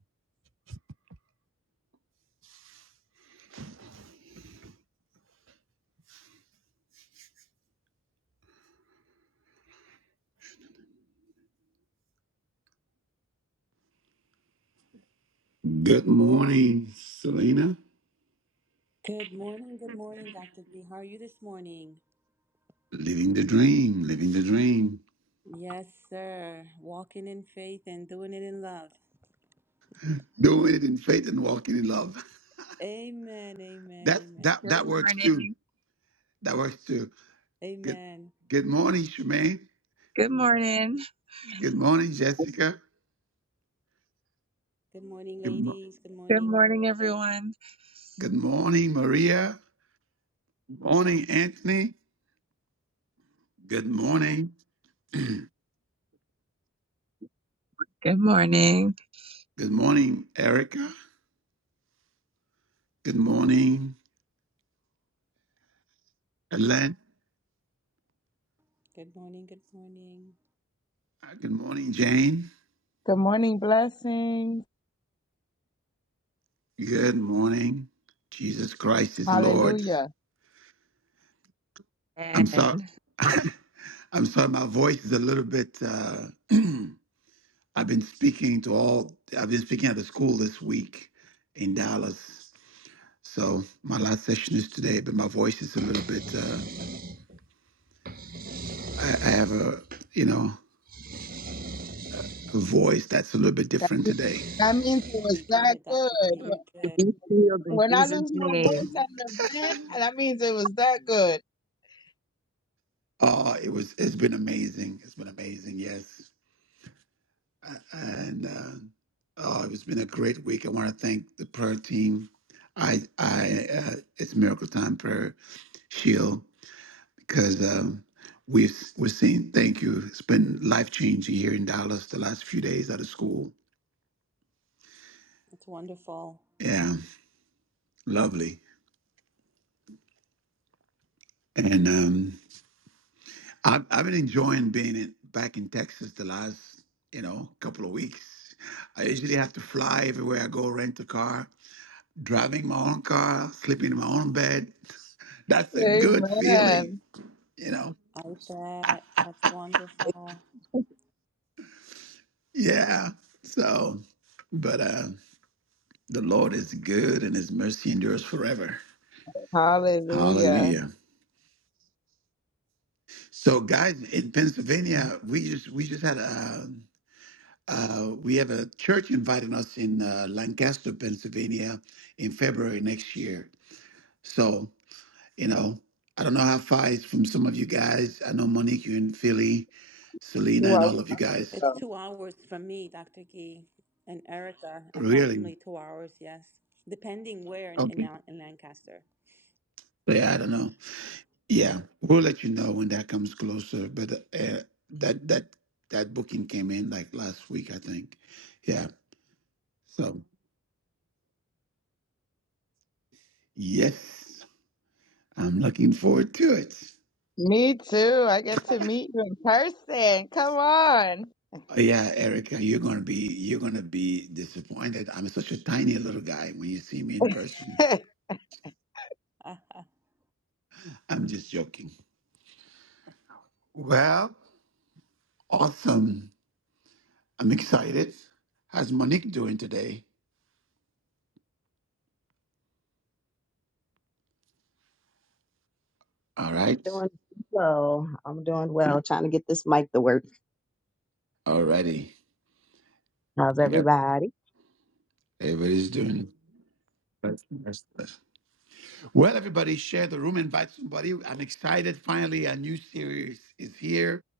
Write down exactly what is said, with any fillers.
Good morning, Selena. Good morning, good morning, Doctor V. How are you this morning? Living the dream, living the dream. Yes, sir. Walking in faith and doing it in love. Doing it in faith and walking in love. Amen, amen, That amen. that Good that works too. morning. That works too. Good Amen. good morning, Shemaine. Good morning. Good morning, Jessica. Good morning, Good, mo- ladies. Good Good morning. morning, everyone. good morning, Maria. Morning, Anthony. Good morning. Good morning. Good morning, Erica. Good morning, Ellen. Good morning, good morning. Uh, Good morning, Jane. Good morning, blessings. Good morning. Jesus Christ is Lord. Hallelujah. I'm sorry. And I'm sorry, my voice is a little bit. Uh, I've been speaking to all. I've been speaking at the school this week in Dallas. So my last session is today, but my voice is a little bit. Uh, I, I have a, you know, a voice that's a little bit That, different today. that means it was You're that good, Doctor V. good. You're good. be healed in When I Jesus' lose my name. voice at an event, that means it was that good. Oh, it was. It's been amazing. It's been amazing. Yes, Uh, and uh, oh, it's been a great week. I want to thank the prayer team. I, I, uh, it's Miracle Time Prayer Shield because um, we've we're seeing. Thank you. It's been life changing here in Dallas the last few days out of school. It's wonderful. Yeah, lovely. And um, I've I've been enjoying being in, back in Texas the last you know couple of weeks. I usually have to fly everywhere I go, rent a car, driving my own car, sleeping in my own bed. That's a good feeling, Amen. you know. I bet. That's wonderful. Yeah. So, but uh, the Lord is good, and His mercy endures forever. Hallelujah. Hallelujah. So, guys, in Pennsylvania, we just we just had a uh, we have a church inviting us in uh, Lancaster, Pennsylvania, in February next year. So, you know, I don't know how far it's from some of you guys. I know Monique, you in Philly, Selena, Two and all hours. of you guys. It's two hours from me, Doctor Gee, and Erica. Really? Approximately two hours, yes. Depending where in, in, Okay. Lan- in Lancaster. So, yeah, I don't know. Yeah, we'll let you know when that comes closer. But uh, that that that booking came in like last week, I think. Yeah. So yes, I'm looking forward to it. Me too. I get to meet you in person. Come on. Uh, Yeah, Erica, you're gonna be you're gonna be disappointed. I'm such a tiny little guy when you see me in person. I'm just joking. Well, awesome. I'm excited. How's Monique doing today? All right. Doing well. I'm doing well. Trying to get this mic to work. Alrighty. How's Yep. everybody? Everybody's doing. That's, that's, Well, everybody, share the room, invite somebody. I'm excited. Finally, a new series is here.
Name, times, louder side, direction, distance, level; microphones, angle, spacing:
voice 1, 2.5-2.8 3.5-4.7 6.1-6.2 7.2-7.3 10.4-10.5 15.6-17.8 19.9-20.0 22.9-25.0 30.0-32.8 34.0-35.5 36.4-37.1 37.8-37.9 38.5-39.6 41.5-42.8 45.4-45.7 48.2-49.6 50.7-51.9 53.7-54.5 55.1-55.5 59.6-61.1 63.0-63.9 66.5-66.9 71.2-72.5 76.8-77.9 78.3-79.9 80.6-80.7 82.3-82.8 83.2-83.5 83.8-86.9 87.7-91.1 91.6-96.7 99.0-99.8 100.1-100.6 102.1-104.4 108.1-108.2 108.6-108.8 109.3-109.9 113.2-116.3 117.6-118.9 119.4-122.3 122.5-127.0 127.3-133.5 134.9-135.2 136.6-137.2 138.1-138.6 139.9-140.0 141.6-142.6 143.2-146.8 147.1-156.9 157.6-157.9 158.8-159.8 161.6-162.2 162.5-163.2 163.4-164.1 164.5-165.2 166.1-169.2 170.1-170.9 173.1-176.8 177.2-177.4 177.7-183.9 184.2-185.8 186.2-191.5 194.9-195.5 197.8-198.1 200.1-201.2 201.5-204.6 204.9-205.4 205.9-208.9 209.9-210.2 213.6-214.5 215.4-216.9 218.5-218.9 221.7-227.5 230.7-231.9 232.5-232.9 233.3-233.4 233.7-234.3 235.5-236.3 237.4-238.3 238.7-240.0 246.4-247.0 251.5-252.1 253.6-253.8 255.4-256.3 257.2-258.2 258.7-264.2, right 3 dB, 60° right, 1.0 m, -26 dB
voice 2, 19.0-22.0 25.4-29.0 29.9-30.5 32.8-34.5 37.6-38.3 44.9-46.6 68.9-70.4 105.3-106.0 106.3-107.0 135.6-136.4 158.1-160.4 191.5-193.7 194.1-196.5 196.9-199.5 229.4-229.9, right 1 dB, 10° right, 7.8 m, -42 dB
voice 3, 34.6-35.5 40.1-41.6 46.3-47.7 58.0-59.4 82.2-82.8 83.2-83.4 106.8-108.9 160.7-160.8, right 2 dB, 25° right, 1.4 m, -25 dB
voice 4, 73.1-74.6 79.3-80.1 104.0-104.1 104.6-106.6 107.7-111.4 155.7-157.0 169.3-170.8 190.6-190.9 191.6-191.7 217.4-221.6 227.2-228.0 228.3-228.4 229.0-229.1, left 2 dB, 20° left, 1.4 m, -24 dB
sound 1, 95.8-97.5 98.1-100.1 100.9-102.8 104.0-105.6, right 3 dB, 45° right, 6.8 m, -38 dB
voice 5, 247.5-250.2 253.4-254.3, left 1 dB, 5° left, 0.6 m, -24 dB
head